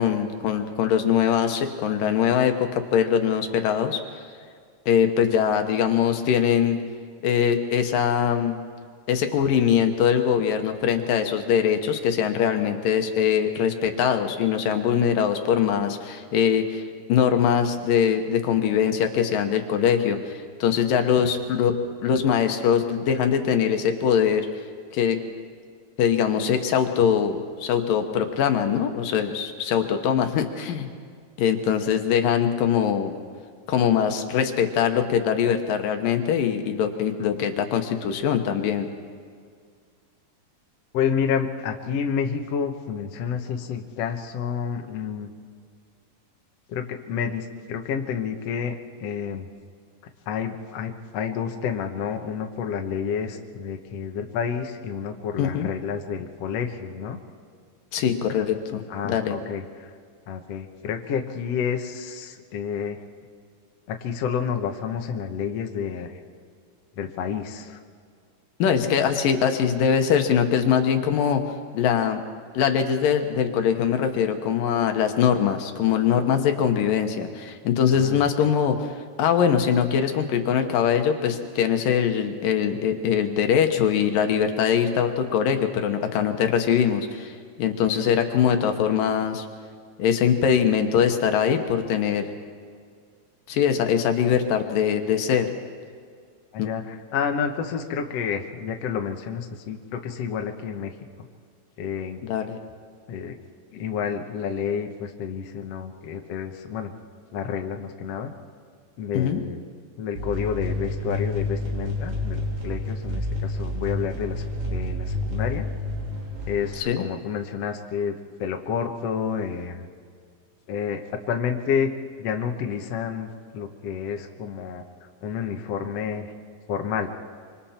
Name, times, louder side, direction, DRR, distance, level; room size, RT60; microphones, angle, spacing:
voice 1, 0.0-4.2 4.9-6.8 7.2-8.6 9.1-16.8 17.1-21.7 22.0-24.5 24.9-25.2 26.0-30.9 31.4-33.1 33.7-38.9 55.4-55.7 57.9-59.4 68.6-71.4 71.7-72.2 72.5-78.9 79.2-89.5 90.0-92.3 93.5-95.5 96.6-96.7 102.2-102.6 109.1-109.4 116.8-117.0, left 8 dB, 75° left, 6 dB, 2.8 m, -22 dB
voice 2, 40.9-45.3 46.7-49.5 50.3-57.2 58.9-59.9 60.3-63.0 63.9-66.2 67.0-67.8 77.9-78.2 96.5-100.9 101.8-102.2 103.1-103.3 103.7-106.9 107.3-108.3 109.0-109.6 110.0-115.7 116.5-119.9 120.7-121.9 122.2-124.8 125.2-126.3 126.7-127.1, left 7 dB, 60° left, 4 dB, 1.9 m, -29 dB
sound 1, 110.2-116.7, left 2 dB, 80° right, 5.9 m, -29 dB
26.0 x 25.5 x 4.4 m, 2.1 s
omnidirectional pair, 4.1 m